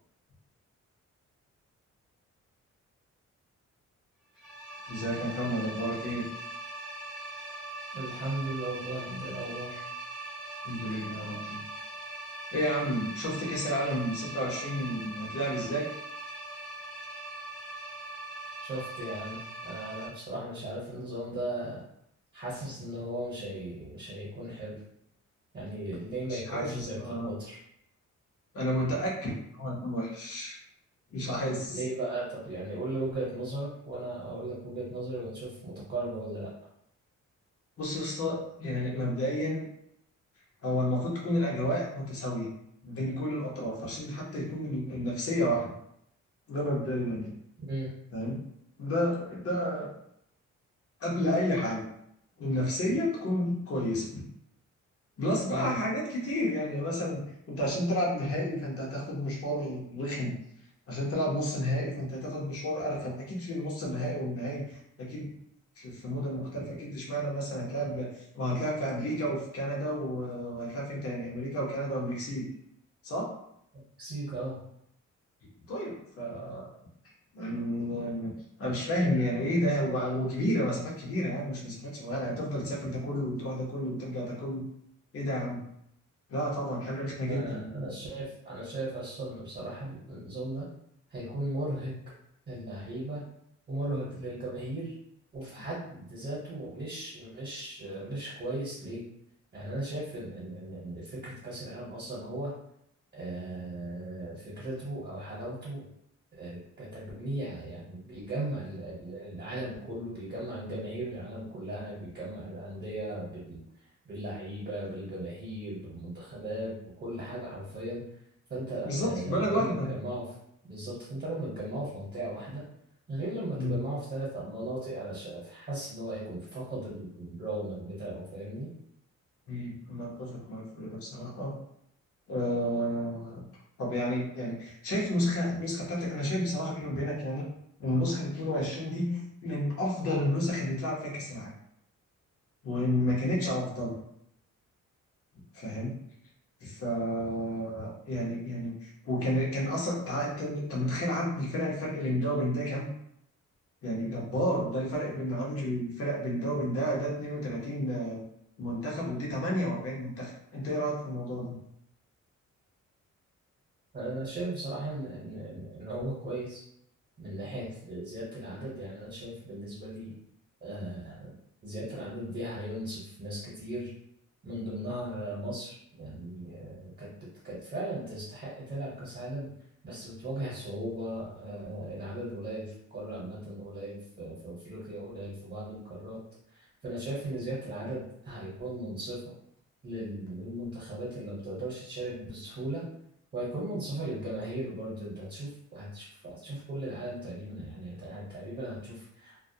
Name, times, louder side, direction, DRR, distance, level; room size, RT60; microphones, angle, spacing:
sound 1, 4.4-20.1, right 2 dB, ahead, 0.6 m, -41 dB
voice 1, 4.9-6.3 10.6-11.6 12.5-15.9 26.3-27.3 28.5-30.6 31.1-31.8 37.8-39.7 40.6-42.5 42.8-45.7 46.5-47.3 48.1-48.4 48.8-49.9 51.0-51.9 52.4-54.2 55.2-60.4 60.9-65.3 65.8-72.5 73.0-73.3 75.7-76.7 77.3-78.3 78.6-84.6 85.1-85.7 86.3-87.8 118.8-119.9 123.6-123.8 129.5-131.6 132.3-133.4 133.8-137.5 137.8-141.5 142.6-143.9 145.5-145.9 146.6-152.9 153.8-158.2 158.6-161.6, equal, 50° left, -3 dB, 0.7 m, -31 dB
voice 2, 7.9-9.8 18.6-21.8 22.3-24.8 25.5-27.6 31.7-36.5 47.7-47.9 55.5-55.8 74.0-74.6 87.3-90.7 91.1-91.9 92.5-93.2 93.7-94.9 95.3-99.0 99.5-102.5 103.1-105.8 106.3-116.7 117.0-118.0 118.5-120.4 120.6-122.6 123.1-128.7 163.9-166.6 167.2-170.1 170.6-171.3 171.6-173.9 174.4-177.1 177.4-179.5 179.8-186.2 186.5-189.3 189.8-192.8 193.3-199.4, right 1 dB, 35° right, -8 dB, 0.9 m, -37 dB
2.3 x 2.1 x 2.6 m, 0.73 s
wide cardioid pair, 140°, 30 cm